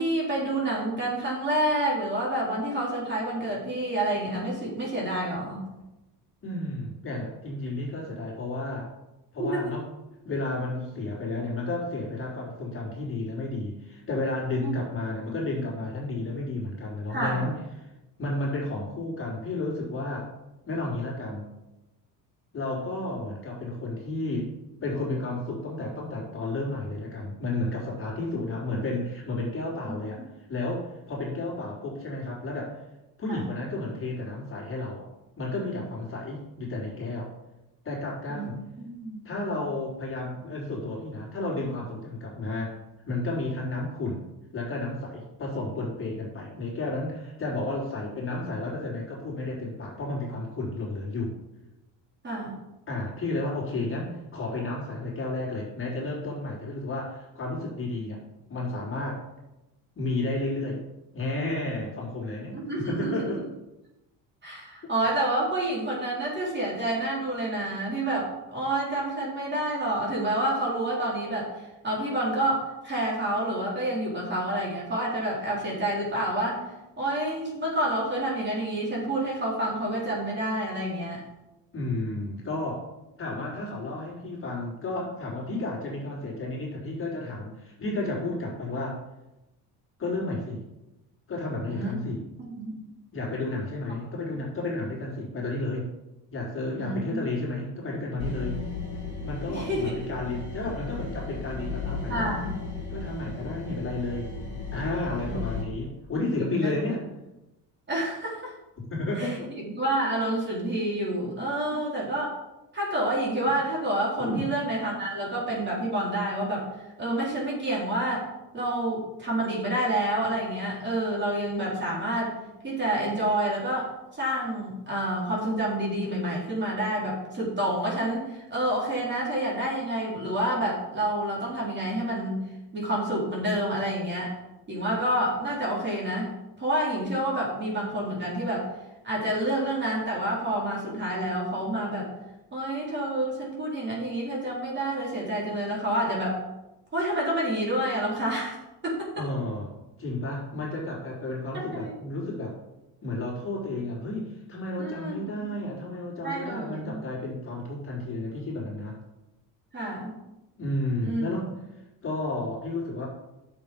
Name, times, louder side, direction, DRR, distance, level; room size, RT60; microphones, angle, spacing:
voice 1, 0.0-5.6 9.4-9.6 14.6-14.7 17.1-17.4 33.3-33.4 38.3-38.5 38.8-39.2 52.2-52.6 62.5-63.3 64.4-71.5 71.8-76.6 77.0-81.2 91.7-92.0 92.4-92.8 96.8-97.2 99.5-99.9 102.1-102.6 105.2-105.3 106.4-106.7 107.9-108.5 109.2-109.4 109.8-112.3 112.7-116.7 117.0-118.3 118.5-122.4 122.6-132.4 132.7-134.4 134.7-138.7 139.0-142.1 142.5-146.4 146.9-148.5 148.8-149.3 151.7-151.9 154.8-155.5 156.2-157.0 159.7-160.2 161.0-161.4, right 1 dB, 25° right, -4 dB, 4.2 m, -28 dB
voice 2, 6.4-8.9 9.3-9.9 10.2-17.9 18.2-20.3 20.7-21.5 22.5-24.6 24.8-30.2 30.5-32.8 33.2-35.1 35.4-37.3 37.8-38.6 39.2-42.7 43.1-44.3 44.5-51.4 52.9-58.2 58.5-59.2 60.0-60.8 61.1-63.4 64.8-64.9 81.7-82.8 83.2-89.0 90.0-90.6 91.3-92.2 93.1-95.9 96.3-98.6 99.2-102.4 102.9-104.3 104.7-107.0 108.8-109.5 114.2-114.5 149.2-149.7 150.0-152.6 153.0-159.0 160.6-161.5 162.0-163.1, left 2 dB, 30° left, -4 dB, 4.2 m, -32 dB
sound 1, 98.2-105.6, left 4 dB, 15° left, 4.1 m, -35 dB
10.5 x 7.1 x 5.4 m, 0.96 s
cardioid pair, 125°, 40 cm